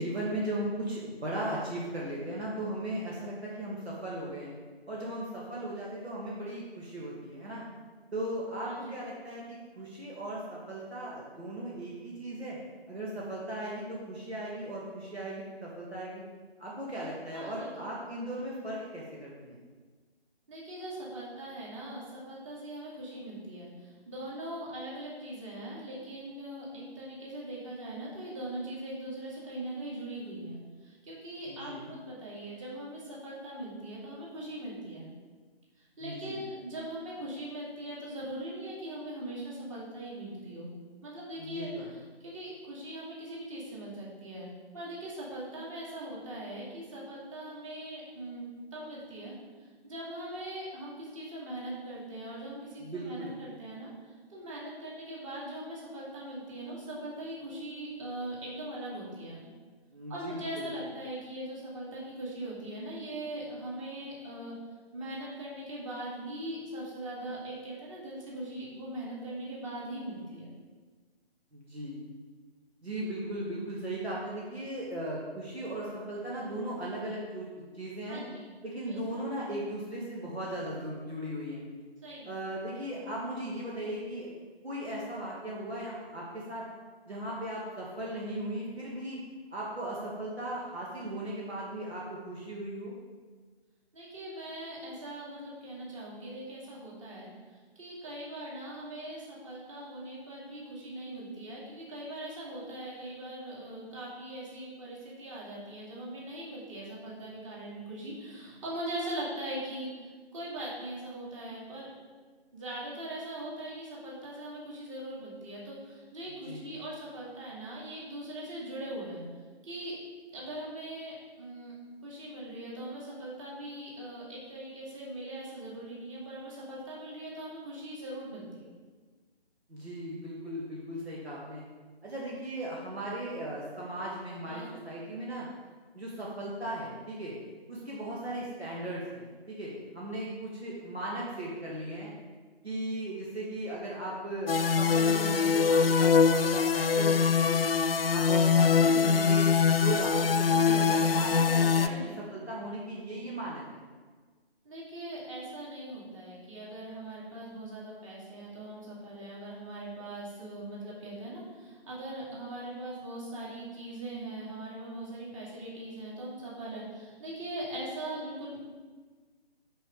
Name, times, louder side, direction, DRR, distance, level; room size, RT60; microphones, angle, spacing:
voice 1, 0.0-4.5 4.9-7.7 8.1-12.6 12.9-16.2 16.6-19.6 31.5-31.9 36.0-36.4 41.4-41.9 52.8-53.4 59.9-60.7 71.5-72.0 72.8-78.2 78.6-81.6 82.3-84.3 84.6-86.6 87.1-89.2 89.5-92.9 116.3-116.7 129.7-131.7 132.0-135.5 135.9-137.3 137.7-142.1 142.6-147.7 148.1-149.5 149.8-153.8, right 1 dB, 80° right, -5 dB, 1.8 m, -37 dB
voice 2, 8.6-8.9 17.3-18.0 20.5-35.1 36.0-40.7 41.0-41.7 42.2-44.5 44.7-49.3 49.8-53.9 54.3-59.5 60.1-64.5 64.9-70.5 78.1-78.5 78.8-79.2 82.0-82.4 93.9-97.3 97.8-111.9 112.5-119.2 119.6-119.9 120.3-121.7 122.0-128.7 134.4-134.7 151.8-152.2 154.6-168.6, right 1 dB, 30° right, -5 dB, 2.4 m, -41 dB
sound 1, 144.5-151.9, left 6 dB, 60° left, 0.5 m, -23 dB
6.1 x 5.7 x 5.1 m, 1.4 s
figure-of-eight pair, 145°, 32 cm